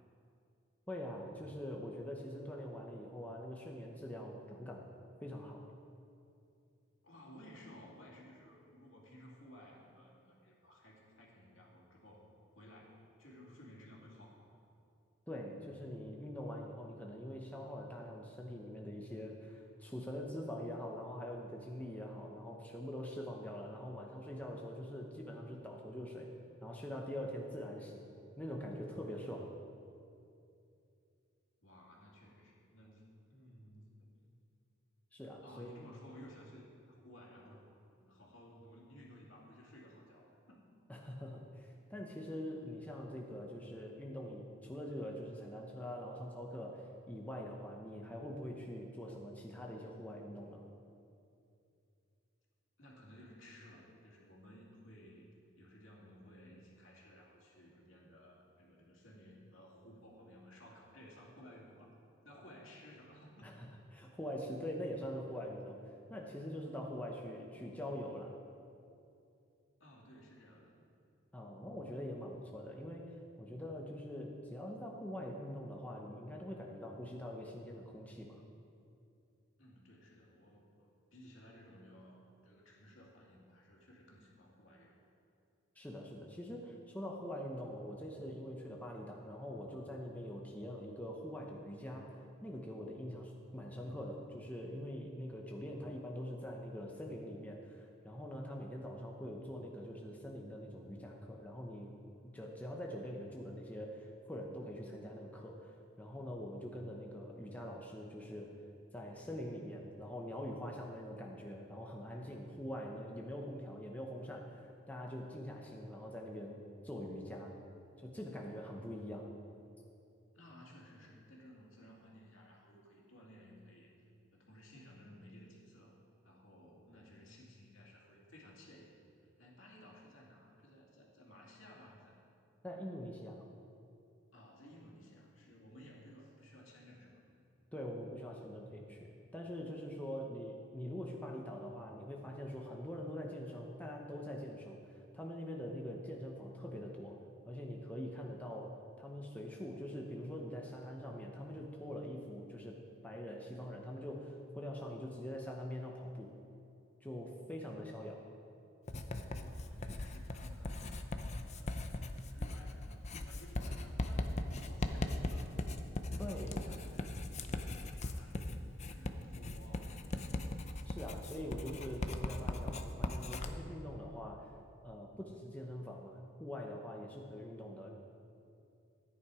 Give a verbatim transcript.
会啊，就是我觉得其实锻炼完了以后啊，那个睡眠质量杠杠的，非常好。啊，我也是哦，我也是，就是如果平时户外呃呃这个 hiking hiking，然后之后回来，确实睡眠质量会好很多。对，就是你运动完以后，你可能因为消耗了大量身体里面的一些储存的脂肪也好，然后还有你的精力也好，然后全部都释放掉了，然后晚上睡觉的时候就是基本上就是倒头就睡，然后睡到第二天自然醒，那种感觉特别爽。哇，那确实是，那嗯是啊，所啊，你这么以说我又想去户外，然后好好努力运动一把，回去睡个好觉。但其实你像这个就是运动以，除了这个就是踩单车啊，然后上操课以外的话，你还会不会去做什么其他的一些户外运动呢？那可能就是吃了，就是我们会有时间我们会一起开车，然后去这边的这个这个森林呃湖泊旁边会烧烤，这也算户外运动吧？那户外吃是吧？户外吃，对，那也算是户外运动。那其实就是到户外去去郊游了。啊，对，是这样的。啊，那我觉得也蛮不错的，因为我觉得就是只要是在户外运动的话，你应该都会感觉到呼吸到一个新鲜的空气嘛。嗯，对，是的，我我比起来这种比较这个城市的环境，我还是确实更喜欢户外这种。是的，是的。其实说到户外运动，我这次因为去了巴厘岛，然后我就在那边有体验了一个户外的瑜伽，那个给我的印象是蛮深刻的，就是因为那个酒店它一般都是在那个森林里面，然后呢，它每天早上会有做那个就是森林的那种瑜伽课，然后你只只要在酒店里面住的那些客人都可以去参加那个课，然后呢，我们就跟着那个瑜伽老师，就是在森林里面，然后鸟语花香的那种感觉，然后很安静，户外呢也没有空调，也没有风扇。大家就静下心，然后在那边做瑜伽，就这个感觉很不一样。那确实是在这种自然环境下，然后又可以锻炼，又可以呃同时欣赏这种美丽的景色，然后那确实心情应该是会非常惬意。哎，巴厘岛是在哪儿？是在在在马来西亚吗？还是在哪儿？在印度尼西亚，啊，在印度尼西亚，是我们也不用不需要签证是吧？对，我们不需要签证可以去，但是就是说你你如果去巴厘岛的话，你会发现说很多人都在健身，大家都在健身，他们那边的那个健身房特别的多，而且你可以看得到他们随处就是比如说你在沙滩上面，他们就脱了衣服，就是白人西方人，他们就脱掉上衣就直接在沙滩边上跑步，就非常的逍遥。哇，那确实是听着很很很让人很有很让让人很好奇的一个呃户对，外的这种呃这种活动哦。是啊，所以我就是这次在巴厘岛，我发现说这些运动的话，呃，不只是健身房嘛，户外的话也是可以运动的。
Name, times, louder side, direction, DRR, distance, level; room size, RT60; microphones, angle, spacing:
voice 1, 0.9-4.9 5.2-5.7 15.3-26.3 26.6-28.1 28.4-29.5 35.1-35.8 40.9-50.6 63.4-68.4 71.3-78.4 85.8-101.9 102.3-105.7 106.0-108.5 108.9-117.5 118.0-119.3 132.6-133.4 137.7-144.8 145.1-147.2 147.5-156.3 157.0-158.2 166.2-166.6 170.8-174.5 174.8-177.9, equal, 10° left, -1 dB, 0.9 m, -44 dB
voice 2, 7.0-12.3 12.5-14.4 31.6-34.1 35.4-37.7 38.0-40.7 52.8-55.3 55.6-61.9 62.2-63.6 69.8-70.8 79.6-85.0 120.3-123.9 124.3-125.9 126.2-128.9 129.4-132.1 134.3-137.2 159.4-165.5 166.1-167.1 167.5-168.6 168.8-170.0, equal, 70° left, -3 dB, 2.6 m, -57 dB
Writing, 158.9-173.5, left 2 dB, 35° left, 0.6 m, -39 dB
14.5 x 9.8 x 4.9 m, 2.6 s
head